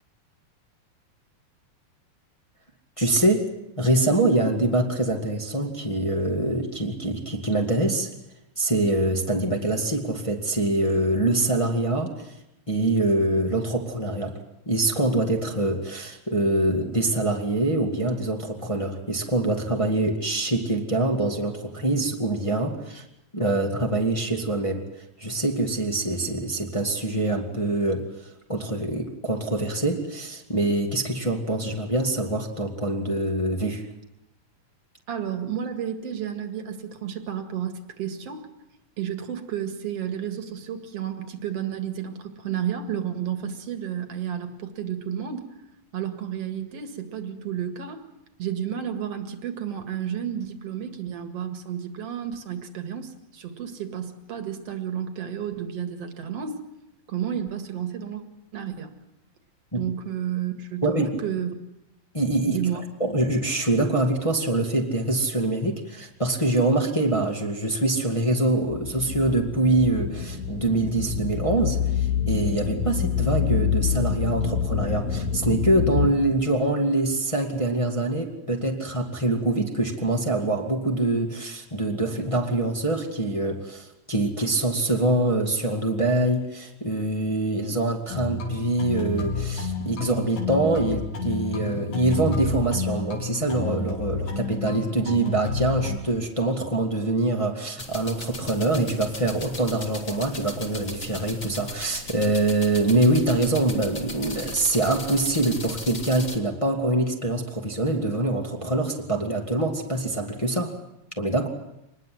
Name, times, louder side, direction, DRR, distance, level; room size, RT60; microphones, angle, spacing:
voice 1, 3.0-3.5 3.8-8.1 8.6-12.3 12.7-23.0 23.3-33.9 59.7-59.8 60.8-61.1 62.1-62.6 63.0-110.7 111.2-111.5, right 2 dB, 15° left, 1 dB, 1.7 m, -24 dB
voice 2, 35.1-38.5 39.0-45.5 45.9-48.0 48.4-56.6 57.1-58.2 58.5-58.9 59.7-61.6 62.4-62.8, right 9 dB, 60° right, 7 dB, 2.9 m, -31 dB
sound 1, 68.7-76.1, left 8 dB, 65° left, 3.3 m, -27 dB
sound 2, 88.1-96.0, left 4 dB, 85° left, 4.1 m, -30 dB
sound 3, 97.8-106.4, left 2 dB, 30° left, 2.5 m, -38 dB
25.5 x 20.5 x 7.8 m, 0.85 s
omnidirectional pair, 3.3 m